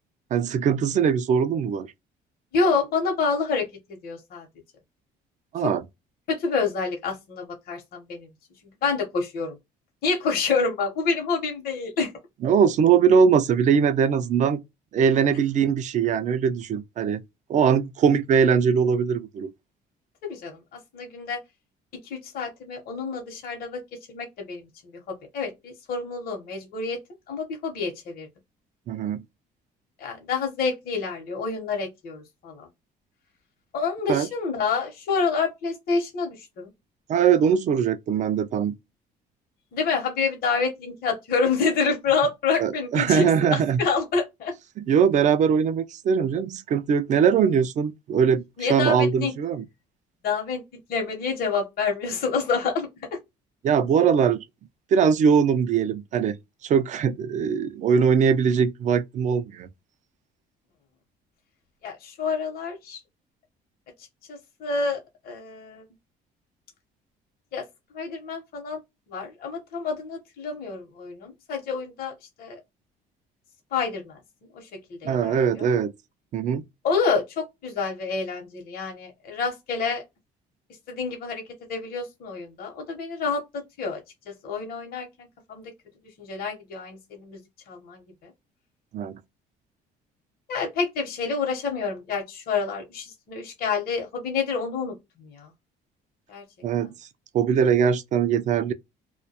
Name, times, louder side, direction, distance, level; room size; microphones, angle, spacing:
voice 1, 0.3-1.9 5.5-5.8 12.4-14.6 14.9-17.2 17.5-19.5 28.9-29.2 34.1-34.3 37.1-38.7 42.6-43.8 44.8-48.4 48.7-49.6 53.6-54.4 54.9-56.4 56.6-59.7 75.0-75.9 76.3-76.6 88.9-89.1 96.6-96.9 97.3-98.7, right 7 dB, 45° right, 0.4 m, -21 dB
voice 2, 2.5-3.7 4.0-4.5 6.3-8.3 8.8-9.6 10.0-12.1 20.2-20.6 20.9-21.4 22.0-23.8 24.1-24.6 25.3-27.0 27.3-28.3 30.0-32.7 33.7-36.7 39.7-44.5 48.6-49.3 50.2-50.6 50.9-53.2 61.8-63.0 64.3-65.8 67.5-67.6 67.9-68.8 69.1-72.1 72.4-72.6 73.7-74.2 74.5-74.7 75.0-75.7 76.8-80.0 80.9-81.4 81.7-83.4 83.8-84.0 84.4-85.1 85.5-85.6 86.2-87.4 87.7-88.3 90.5-95.5 96.3-96.4, left 4 dB, 60° left, 0.8 m, -28 dB
2.2 x 2.2 x 2.7 m
cardioid pair, 110°, 17 cm